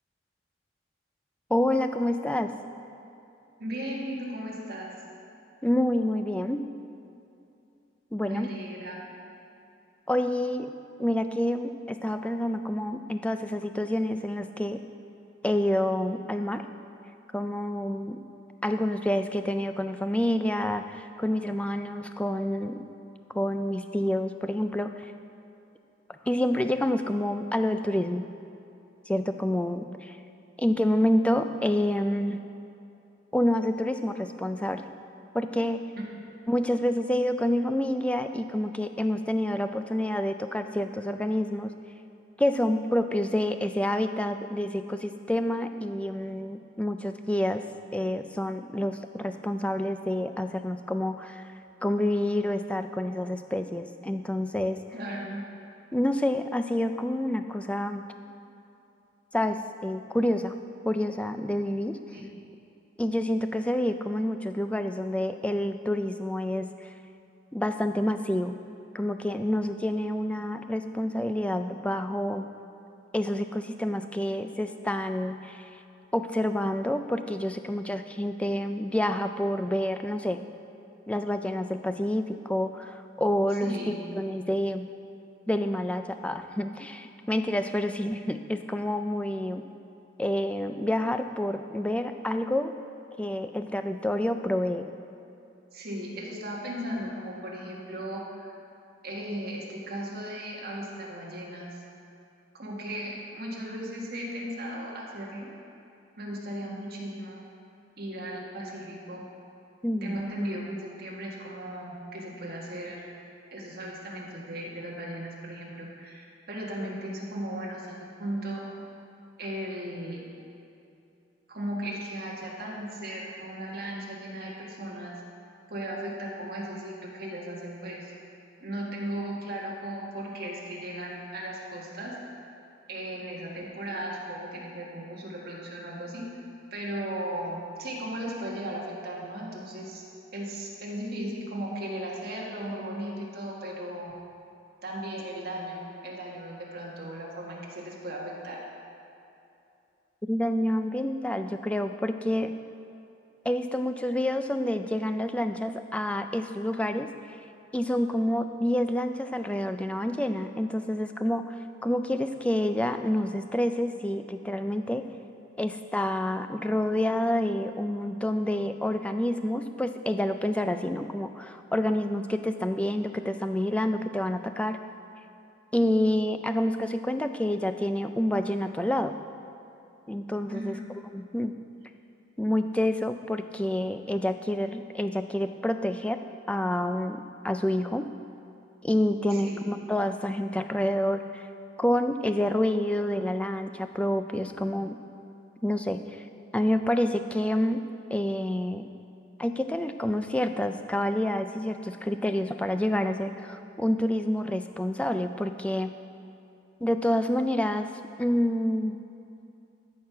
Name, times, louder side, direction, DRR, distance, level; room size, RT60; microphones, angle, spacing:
voice 1, 1.5-2.5 5.6-6.7 8.1-8.5 10.1-10.7 11.0-14.8 15.4-16.6 17.3-18.2 18.6-22.8 23.3-25.1 26.2-28.3 29.1-30.2 30.6-32.4 33.3-34.8 35.3-35.8 36.5-41.7 42.4-47.6 47.9-51.5 51.8-54.8 55.9-58.1 59.3-60.5 60.9-62.0 63.0-66.9 67.5-68.5 68.9-72.5 73.1-75.6 76.1-80.4 81.1-84.9 85.5-89.6 90.2-92.7 93.2-94.9 109.8-110.2 150.3-152.5 153.4-157.4 157.7-165.0 165.6-174.8 175.7-179.1 180.1-180.8 181.1-181.6 182.4-186.2 186.5-188.1 188.8-191.4 191.8-195.0 195.6-196.2 196.5-197.9 198.1-198.9 199.4-205.9 206.8-207.9 208.2-209.0, left 1 dB, 5° left, 7 dB, 0.3 m, -28 dB
voice 2, 3.6-4.9 8.2-9.0 54.9-55.4 62.1-62.2 83.6-84.2 95.7-98.5 99.0-101.8 102.5-105.5 106.2-107.5 108.0-109.2 110.0-113.0 113.5-118.7 119.4-120.3 121.5-125.1 125.7-128.1 128.6-132.2 132.9-136.4 136.7-140.0 140.3-144.1 144.8-148.6 180.5-180.9 189.3-189.8, right 1 dB, 55° right, -3 dB, 1.6 m, -36 dB
13.0 x 4.6 x 5.8 m, 2.7 s
head